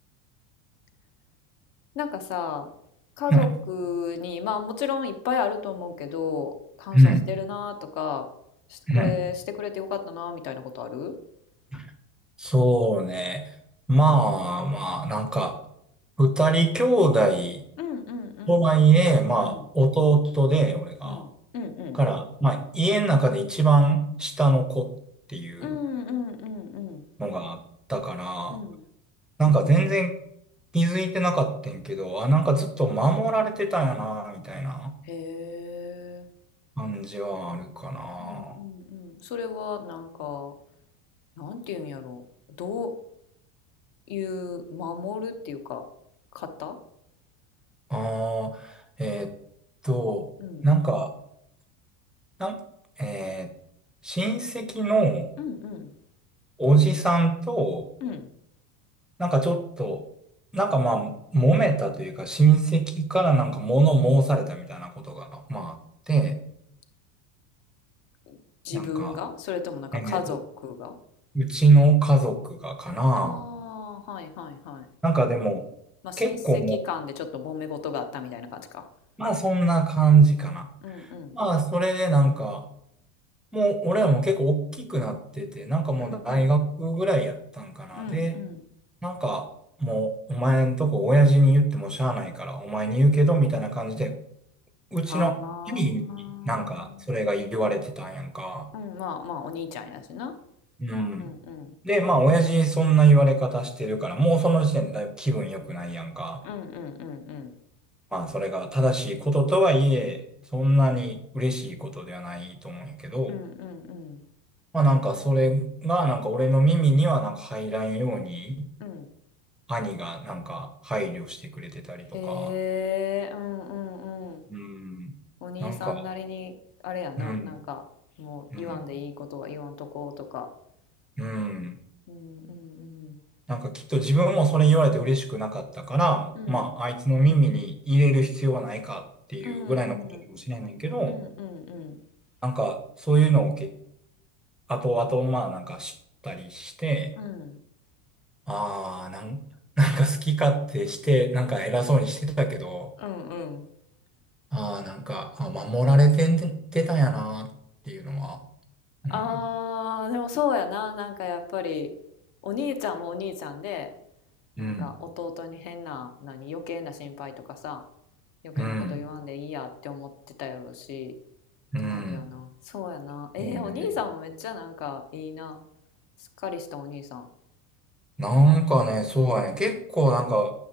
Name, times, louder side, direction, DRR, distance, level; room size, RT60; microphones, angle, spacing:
voice 1, 1.9-2.7 3.2-8.3 8.7-11.1 17.8-18.6 19.4-19.6 21.0-21.3 21.5-22.0 25.6-27.0 28.5-28.8 32.4-32.6 35.0-36.3 38.2-40.5 41.4-42.2 42.6-42.9 44.1-45.8 46.3-46.8 50.4-50.6 55.4-55.9 58.0-58.3 68.3-68.4 68.6-70.9 73.2-74.9 76.0-78.8 80.8-81.3 86.0-86.4 87.9-88.6 95.1-97.0 98.7-100.3 101.2-101.7 106.4-107.5 113.3-114.2 118.8-119.1 122.1-124.4 125.4-126.5 126.8-127.8 128.2-130.5 132.1-133.2 136.4-136.6 139.4-140.2 141.1-142.0 147.2-147.6 153.0-153.6 159.1-161.9 162.4-163.9 164.6-167.8 168.4-170.1 170.4-171.1 171.9-175.6 176.4-177.3, left 7 dB, 50° left, 7 dB, 1.1 m, -33 dB
voice 2, 6.9-7.3 8.9-9.1 11.7-11.9 12.4-13.5 13.9-15.6 16.2-17.6 18.5-21.2 21.9-24.9 25.3-25.8 27.2-27.6 27.9-28.6 29.4-30.1 30.7-34.9 36.8-38.6 47.9-49.3 49.8-50.3 50.6-51.1 52.4-52.6 53.0-53.5 54.0-55.3 56.6-57.9 59.2-60.0 60.5-65.8 66.1-66.4 68.7-69.2 69.9-70.4 71.3-73.4 75.0-75.6 76.2-76.8 79.2-80.7 81.0-81.1 81.3-82.6 83.5-88.4 89.0-89.5 89.8-94.1 94.9-95.4 95.7-96.1 96.4-98.7 100.8-101.3 101.8-106.4 108.1-110.2 110.5-113.4 114.7-118.7 119.7-122.5 124.5-125.1 125.6-126.0 127.2-127.5 128.5-128.8 131.2-131.8 133.5-140.0 140.3-141.2 142.4-143.7 144.7-145.9 146.2-147.1 148.5-149.4 149.8-152.9 154.5-157.5 157.9-158.4 159.0-159.4 164.6-164.9 168.6-169.0 171.7-172.2 173.4-173.9 178.2-180.5, right 2 dB, ahead, 6 dB, 0.7 m, -23 dB
9.4 x 6.8 x 2.9 m, 0.75 s
supercardioid pair, 125°, 43 cm